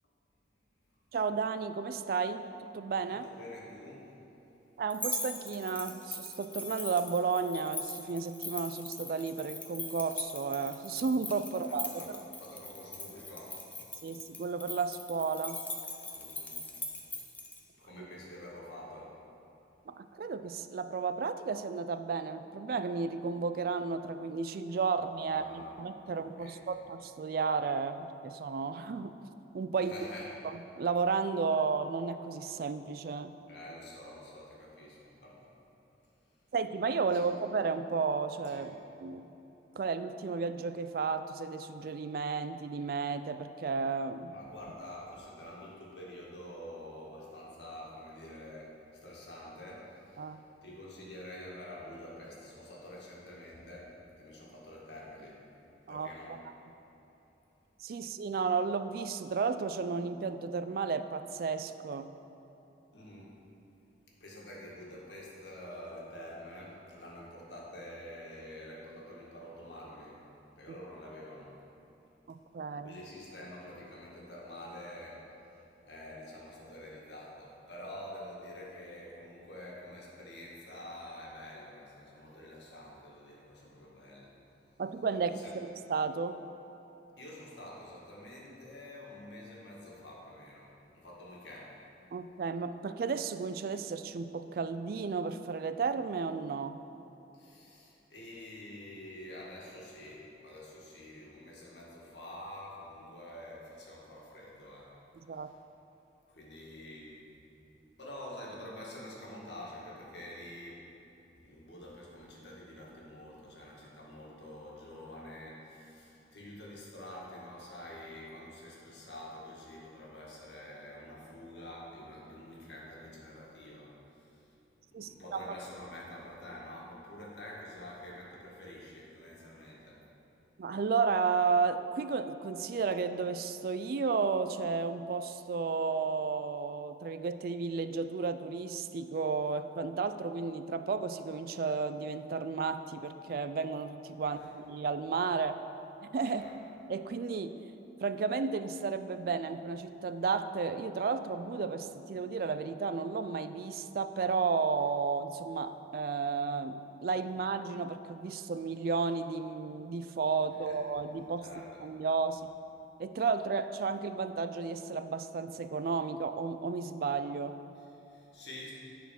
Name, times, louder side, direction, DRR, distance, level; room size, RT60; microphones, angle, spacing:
voice 1, 1.1-2.4 2.7-3.3 4.8-12.2 14.0-15.6 18.0-18.1 19.9-29.1 29.5-29.9 30.7-33.3 36.5-38.8 39.0-39.2 39.8-44.3 50.2-50.4 55.9-56.1 57.8-62.1 72.3-73.0 84.8-85.4 85.9-86.4 92.1-96.8 105.3-105.5 124.9-125.4 130.6-145.6 146.1-146.5 146.9-147.5 148.0-161.5 161.8-162.5 163.0-167.6, right 5 dB, 55° right, 11 dB, 0.3 m, -33 dB
voice 2, 3.1-4.1 11.5-12.1 12.4-13.7 16.1-17.0 17.7-19.2 25.2-25.8 26.0-26.8 29.7-30.4 33.5-35.5 36.0-36.5 37.1-37.3 38.5-38.7 44.3-55.5 55.9-56.4 62.9-63.4 64.1-70.3 70.6-71.6 72.6-84.4 85.1-85.5 87.2-91.9 97.3-105.6 106.3-107.2 108.0-110.9 111.4-124.6 124.9-130.1 144.2-144.5 146.3-146.6 160.6-160.8 161.4-161.8 167.8-168.7, left 1 dB, 75° left, -4 dB, 1.8 m, -48 dB
sound 1, 4.9-17.6, left 2 dB, 10° left, 0.6 m, -41 dB
10.0 x 4.4 x 5.9 m, 3.0 s
head